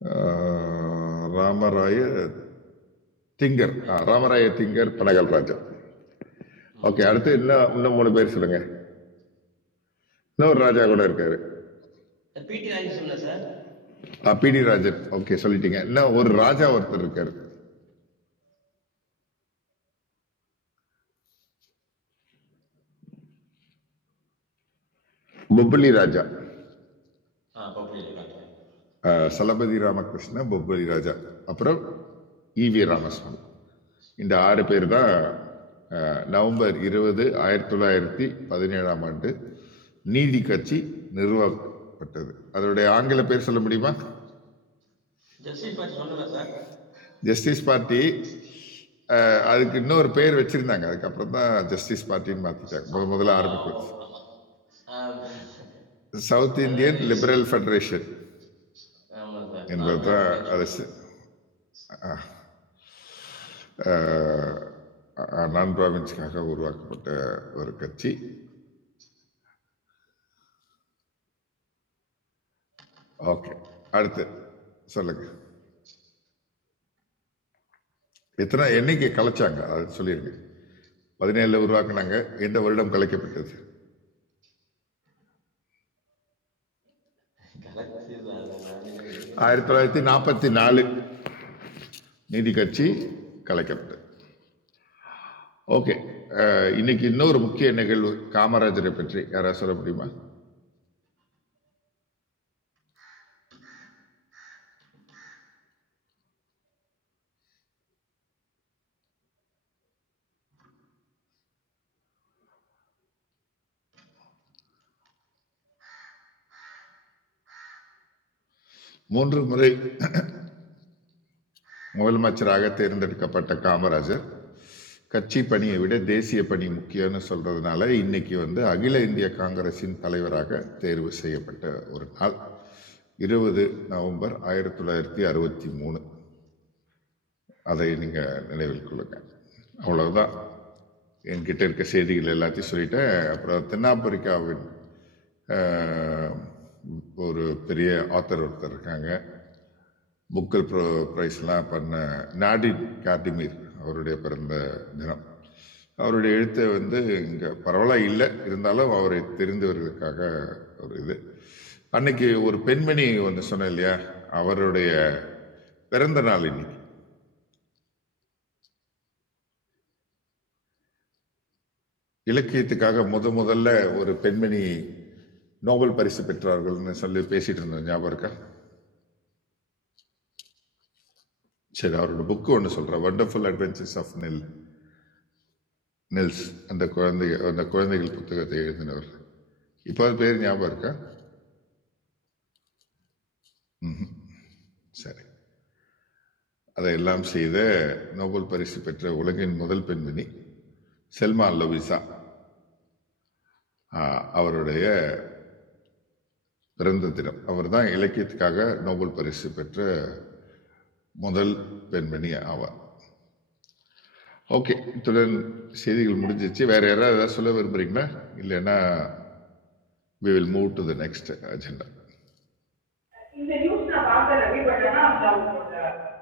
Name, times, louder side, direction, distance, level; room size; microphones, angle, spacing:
voice 1, 0.0-2.3 3.4-5.5 6.8-8.7 10.4-11.4 14.0-17.3 25.3-26.2 29.0-31.1 31.5-31.8 32.6-33.4 34.2-35.3 35.9-39.4 40.0-40.8 41.1-41.5 42.1-44.0 47.2-48.2 48.5-48.8 49.1-53.6 56.1-58.0 59.7-60.8 62.0-62.3 63.1-64.6 65.2-68.2 73.2-73.4 73.9-74.3 74.9-75.2 78.4-80.3 81.2-83.5 89.1-90.9 91.2-91.9 92.3-93.0 93.5-93.8 95.0-96.0 96.3-100.1 119.1-120.3 121.9-124.2 124.7-132.3 133.2-136.0 137.7-139.2 139.8-140.3 141.2-144.6 145.5-146.5 146.8-149.2 150.3-155.2 156.0-161.2 161.5-165.2 165.9-166.6 172.3-174.8 175.6-178.3 181.7-184.4 186.1-189.1 189.9-191.0 193.8-194.1 194.9-195.1 196.8-200.2 201.1-202.0 203.9-205.2 206.8-210.2 211.1-211.6 211.9-212.7 214.5-214.8 215.0-215.4 215.7-219.1 220.2-221.8, left 2 dB, 40° left, 1.3 m, -23 dB
voice 2, 3.8-4.4 6.7-7.2 12.3-13.4 27.5-28.5 34.0-34.1 42.4-42.5 45.4-46.5 46.9-47.2 48.2-48.3 52.7-54.2 54.7-55.6 56.2-56.3 56.6-57.2 58.7-58.8 59.1-60.7 61.7-62.0 63.8-63.9 81.9-82.1 87.4-90.3 92.6-93.0 103.0-103.2 103.5-103.9 104.3-104.6 105.1-105.4 115.8-116.1 116.5-116.9 117.5-117.8 121.7-122.0 141.3-141.4, right 1 dB, 55° right, 7.4 m, -36 dB
voice 3, 223.1-225.9, right 2 dB, 40° right, 3.9 m, -22 dB
29.0 x 19.5 x 9.3 m
head